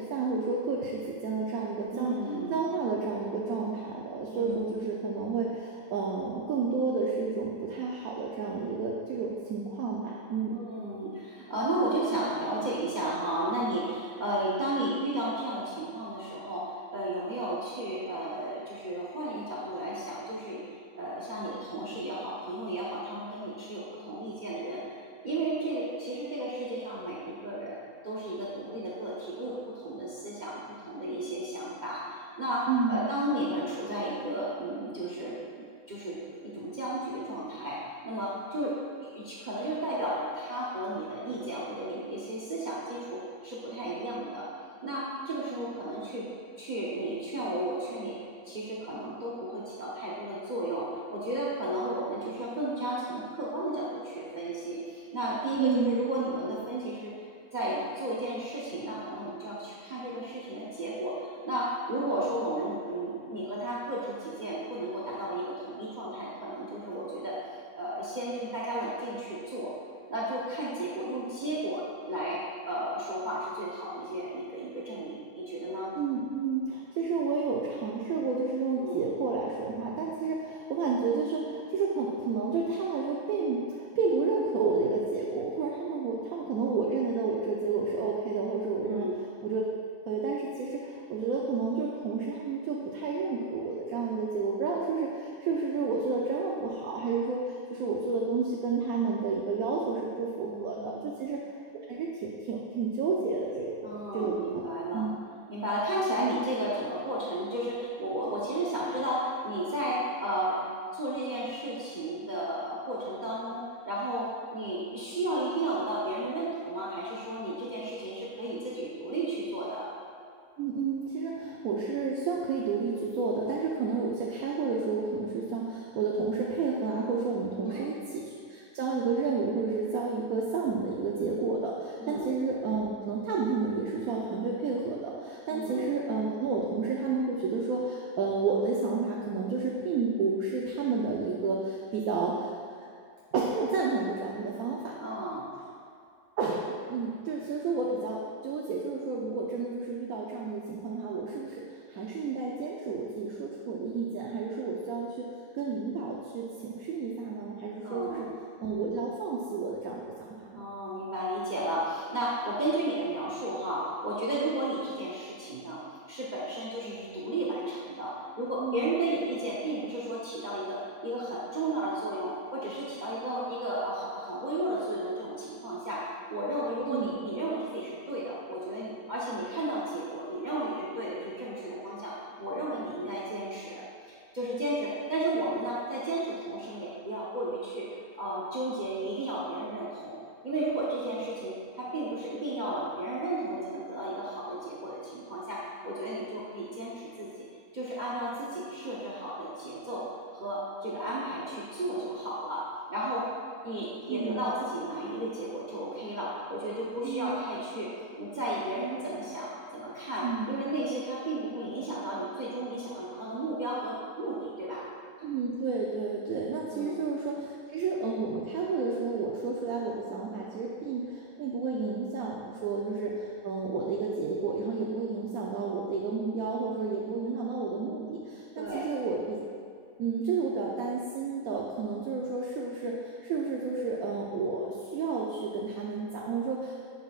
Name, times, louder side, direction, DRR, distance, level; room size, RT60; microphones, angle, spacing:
voice 1, 0.0-10.6 32.7-33.0 55.6-55.9 76.0-89.1 89.4-89.6 90.1-101.4 101.9-104.6 104.9-105.1 120.6-142.5 142.8-142.9 143.3-145.0 146.4-151.6 151.9-155.3 155.5-158.3 158.6-160.1 160.4-160.6 168.6-168.9 176.8-177.1 204.1-204.4 207.0-207.4 210.2-210.6 215.2-229.4 230.0-236.8, right 4 dB, 80° right, -2 dB, 1.2 m, -31 dB
voice 2, 1.9-2.6 4.3-4.7 10.5-20.6 20.9-36.2 36.4-38.7 39.0-44.5 44.8-46.3 46.6-48.2 48.4-57.1 57.5-67.4 67.7-69.7 70.1-75.9 78.8-79.0 88.8-89.1 100.4-101.1 103.8-105.0 105.5-110.6 110.9-113.6 113.9-119.9 127.6-127.9 132.0-132.3 135.5-135.8 145.0-145.5 157.8-158.3 160.5-165.8 166.1-187.9 188.1-190.2 190.4-197.4 197.7-200.1 200.3-202.6 202.9-203.3 203.6-214.8 216.7-217.0 228.6-228.9, right 1 dB, 35° right, -7 dB, 0.9 m, -33 dB
11.0 x 5.8 x 2.4 m, 2.3 s
omnidirectional pair, 1.5 m